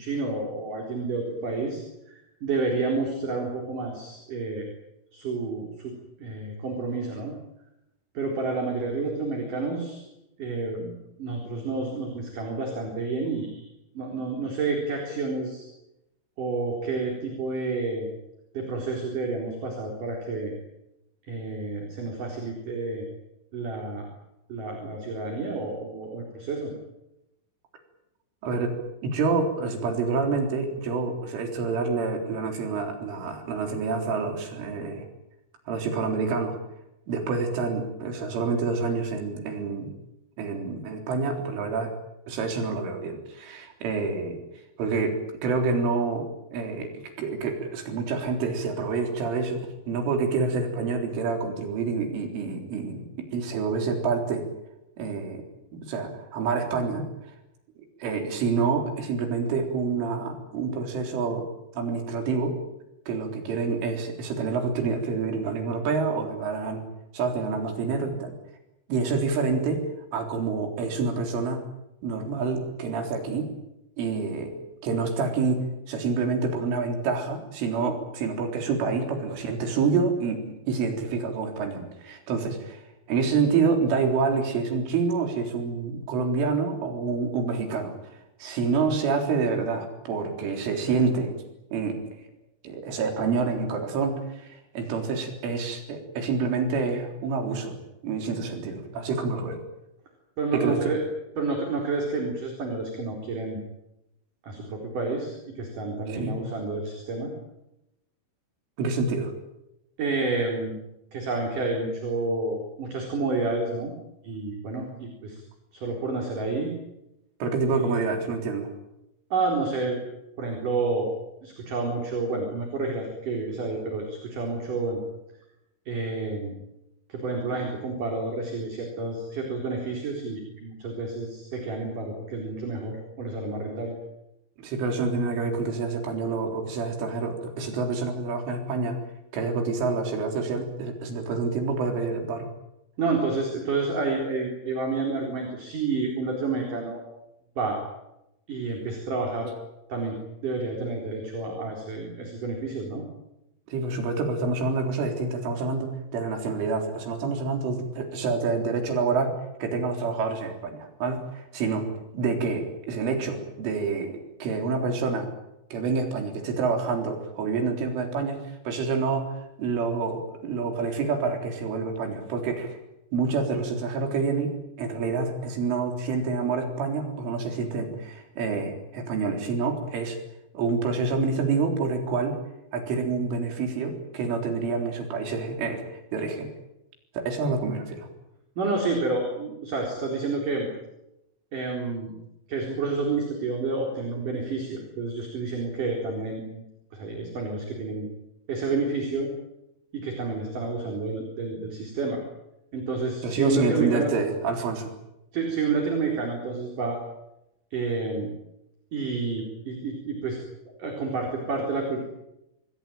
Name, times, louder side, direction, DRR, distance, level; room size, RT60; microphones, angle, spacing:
voice 1, 0.0-4.7 5.1-7.4 8.2-10.0 10.4-13.7 14.0-15.7 16.4-18.1 18.5-20.5 21.3-23.1 23.5-24.1 24.5-26.7 100.4-101.0 101.4-103.6 104.5-107.3 110.0-110.8 111.1-113.9 114.2-115.4 115.7-116.7 117.7-118.1 119.3-120.0 120.4-121.1 121.4-125.0 125.9-126.6 127.1-134.0 143.0-147.0 147.6-147.8 148.5-149.5 149.9-150.2 150.4-153.1 188.6-190.7 191.5-192.1 192.5-196.4 196.9-198.1 198.5-199.3 199.9-202.2 202.7-204.1 205.3-207.0 207.7-208.3 208.9-210.4 210.8-212.1, right 3 dB, 45° right, 1 dB, 5.3 m, -29 dB
voice 2, 28.4-28.8 29.0-35.0 35.7-36.6 37.1-39.9 40.4-41.9 42.3-44.4 44.8-54.5 55.0-55.4 55.7-57.1 58.0-61.5 61.7-62.6 63.1-66.9 67.1-68.4 68.9-71.6 72.0-73.5 74.0-74.5 74.8-82.8 83.1-88.0 88.4-91.3 91.7-92.0 92.6-99.6 100.5-100.9 106.1-106.4 108.8-109.3 117.4-118.7 134.6-139.0 139.3-142.5 153.7-161.9 162.1-165.3 165.7-172.8 173.1-180.2 180.5-182.4 182.7-186.5 187.1-188.1 203.2-204.9, right 4 dB, 85° right, 4 dB, 6.3 m, -27 dB
27.5 x 20.5 x 9.1 m, 0.89 s
omnidirectional pair, 5.5 m